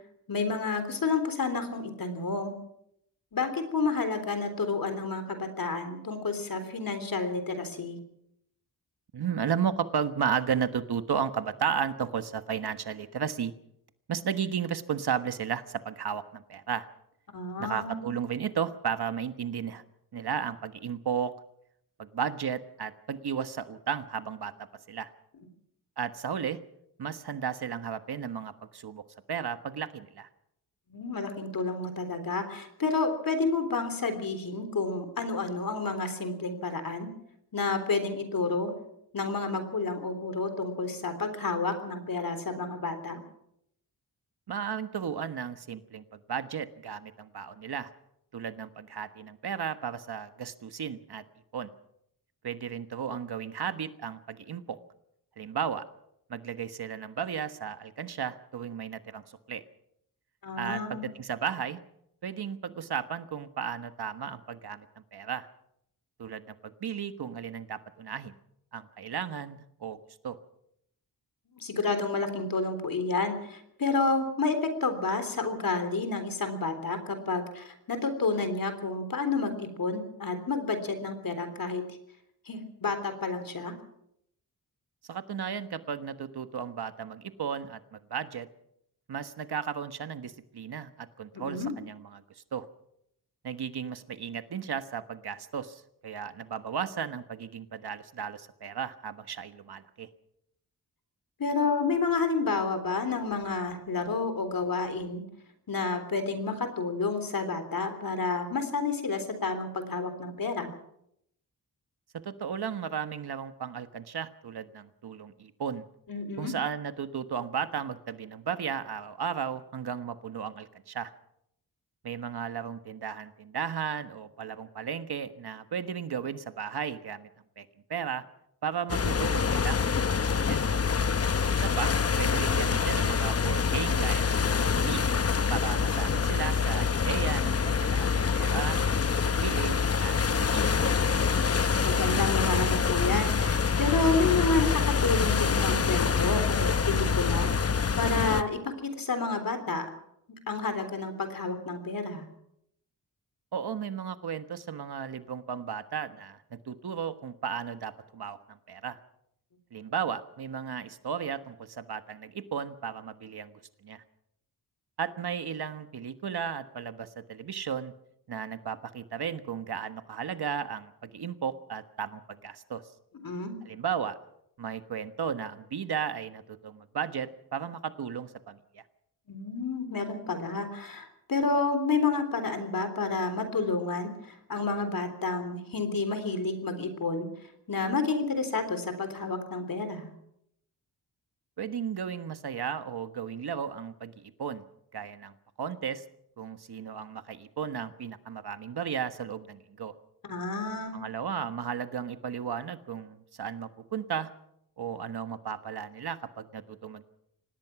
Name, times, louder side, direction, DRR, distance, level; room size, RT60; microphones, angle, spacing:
voice 1, 0.3-2.5 3.3-8.0 17.3-18.1 30.9-37.1 37.5-38.7 39.1-43.2 60.4-61.1 71.6-81.8 82.5-83.7 91.3-91.7 101.4-105.2 105.7-110.7 116.1-116.6 141.8-147.5 147.9-149.9 150.5-152.3 173.1-173.6 179.3-184.1 184.5-187.3 187.7-190.1 200.3-201.0, left 4 dB, 60° left, 9 dB, 3.6 m, -30 dB
voice 2, 9.1-13.5 14.1-16.9 17.6-19.8 20.1-21.3 22.0-24.5 24.9-25.1 26.0-26.6 27.0-29.0 29.3-30.3 44.5-47.9 48.3-51.2 51.5-51.7 52.4-54.8 55.4-55.8 56.3-59.6 60.6-61.8 62.2-65.5 66.2-68.3 68.7-70.0 70.2-70.4 85.1-88.5 89.1-92.2 92.5-92.7 93.4-100.1 112.1-115.8 116.4-121.1 122.0-127.3 127.6-128.2 128.6-130.6 131.5-135.0 135.5-138.8 139.2-140.9 153.5-159.0 159.7-164.0 165.0-167.9 168.3-172.8 173.6-174.2 174.6-178.8 191.6-194.6 194.9-196.0 196.4-199.9 200.9-204.3 204.8-207.0, right 7 dB, 85° right, 11 dB, 1.4 m, -34 dB
sound 1, 128.9-148.4, left 6 dB, 40° left, 0.8 m, -26 dB
25.5 x 18.5 x 6.0 m, 0.74 s
wide cardioid pair, 140°, 38 cm